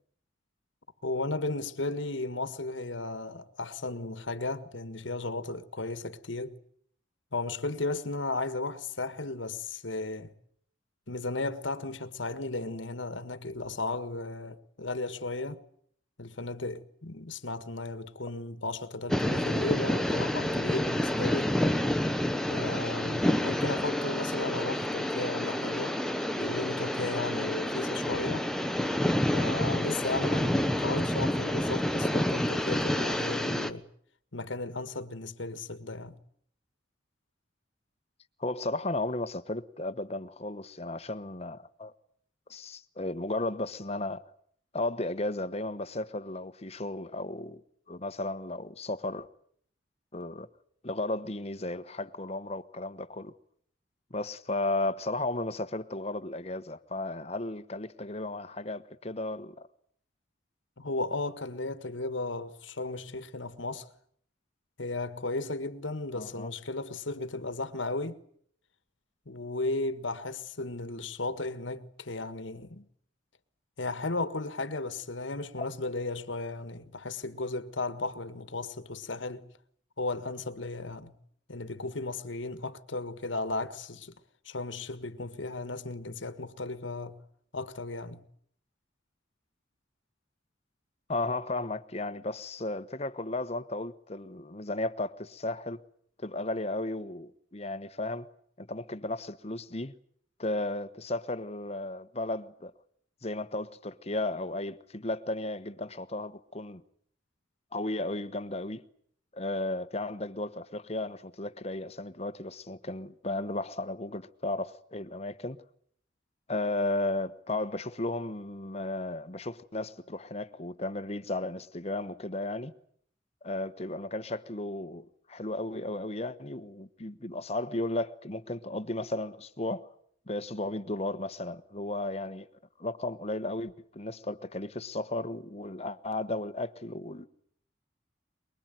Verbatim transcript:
هو أنا بالنسبة لي مصر هي أحسن حاجة لأن فيها شواطئ كويسة كتير. هو مشكلتي بس إن أنا عايز أروح الساحل، بس آه، الميزانية بتاعتي مش هتساعدني لأن هنا هناك الأسعار آه، غالية شوية. الفنادق سمعت إن هي بتكون بعشرة آلاف جنيه في الليلة، وده رقم كبير بالنسبة لي. فممكن أفكر مثلا أروح تركيا ولا حاجة. بيقولوا لي تركيا يعني رخيصة شوية. آه، بس يعني ما ما قررتش موقف بالظبط، بس ممكن تركيا تكون هي ال- المكان الأنسب بالنسبة لي الصيف ده يعني. هو بصراحة أنا عمري ما سافرت أبدا خالص، يعني عشان بس- مجرد بس إن أنا أقضي أجازة. دايما بسافر لو في شغل، أو مثلا لو سفر لغرض ديني زي الحج والعمرة والكلام ده كله. بس فبصراحة عمري ما سافرت لغرض الأجازة. فهل كان ليك تجربة مع حاجة قبل كده ولا؟ هو اه كان ليا تجربة في شرم الشيخ هنا في مصر. هي كويسة جدا بس أها. المشكلة في الصيف بتبقى زحمة قوي. وبحس إن الشواطئ هناك يعني هي حلوة وكل حاجة، بس هي مش مناسبة ليا شوية. يعني بحس الجزء بتاع البحر المتوسط والساحل هو الأنسب ليا يعني، لأن بيكون فيه مصريين أكتر وكده، على عكس شرم الشيخ بيكون فيها ناس من جنسيات مختلفة أكتر يعني. أها فاهمك يعني. بس الفكرة كلها زي ما أنت قلت، الميزانية بتاعت الساحل تبقى غالية قوي، ويعني فاهم. أنت ممكن بنفس الفلوس دي ت- تسافر بلد زي ما أنت قلت تركيا، أو أي في بلاد تانية جدا شواطئها بتكون قوية قوي وجامدة قوي. آه، في عندك دول في أفريقيا، أنا مش متذكر أي أسامي دلوقتي، بس ممكن بأقل بحث على جوجل تعرف إيه الأماكن. أه بقعد بشوف لهم، أه بشوف ناس بتروح هناك وتعمل ريدز على انستجرام وكده يعني. أه بتبقى المكان شكله حلو قوي قوي قوي يعني. وبالاسعار بيقول لك ممكن تقضي مثلا اسبوع ب سبعمية دولار مثلا، اللي هو يعني رقم قليل قوي بالنسبه لتكاليف السفر والقعده والاكل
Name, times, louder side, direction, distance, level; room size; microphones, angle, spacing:
voice 1, 1.0-6.6 7.3-10.3 11.1-15.6 16.2-21.6 22.5-26.0 26.4-28.5 29.3-33.9 34.3-36.2 60.8-63.9 64.8-68.2 69.2-72.9 73.8-79.5 80.0-81.1 81.5-84.1 84.4-87.2 87.5-88.2, left 2 dB, 80° left, 1.7 m, -35 dB
sound 1, 19.1-33.7, left 1 dB, 5° left, 1.1 m, -29 dB
voice 2, 38.4-41.9 42.5-44.2 44.7-47.6 47.9-49.3 50.1-50.5 50.8-53.3 54.1-59.7 66.1-66.5 91.1-95.8 96.2-98.3 98.6-99.9 100.4-102.7 103.2-106.8 107.7-108.8 109.3-115.6 116.5-122.7 123.4-129.9 130.3-132.5 132.8-137.3, left 2 dB, 35° left, 1.2 m, -34 dB
24.0 x 22.5 x 9.3 m
head